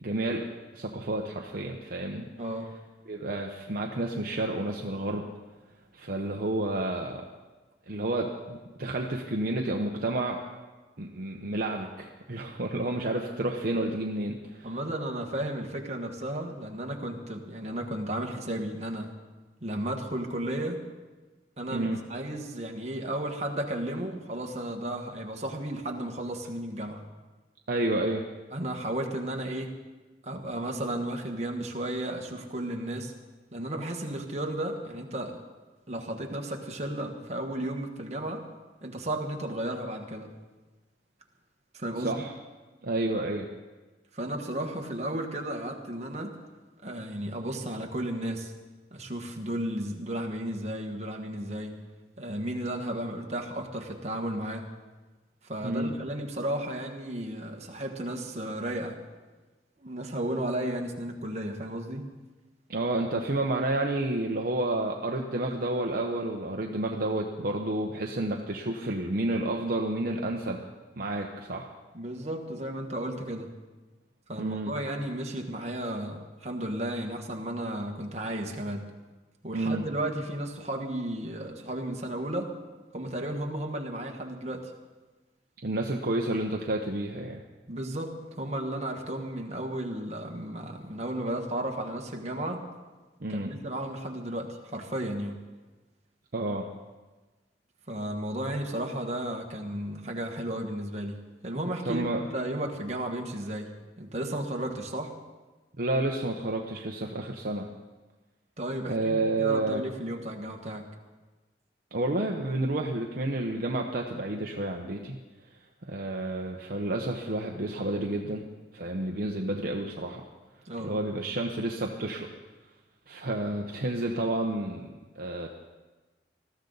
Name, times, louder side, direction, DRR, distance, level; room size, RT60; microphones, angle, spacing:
voice 1, 0.0-2.3 3.1-5.3 5.9-7.2 7.9-10.4 11.0-14.7 21.7-22.0 27.7-28.3 42.0-42.3 42.8-43.5 55.6-55.9 62.7-70.6 71.0-71.7 74.4-74.7 79.5-79.9 85.6-87.4 93.2-93.5 96.3-96.7 101.9-102.2 105.8-107.7 108.9-109.8 111.9-115.2 115.9-118.4 118.7-120.2 120.8-122.3 123.1-125.5, right 2 dB, 55° right, 1 dB, 1.0 m, -30 dB
voice 2, 2.4-2.7 14.6-19.1 19.6-20.8 21.6-27.0 28.5-29.7 30.2-33.1 33.5-35.4 35.9-38.5 38.8-40.3 41.7-42.2 44.1-46.4 46.8-48.5 48.9-51.8 52.2-54.7 55.4-59.0 59.8-62.1 71.9-73.5 74.3-78.8 79.4-82.5 82.9-84.7 87.7-92.6 93.3-95.4 97.9-101.2 101.4-103.7 104.0-105.1 108.6-110.9 120.6-120.9, right 1 dB, 40° right, 1 dB, 1.6 m, -34 dB
20.0 x 14.0 x 4.0 m, 1.2 s
head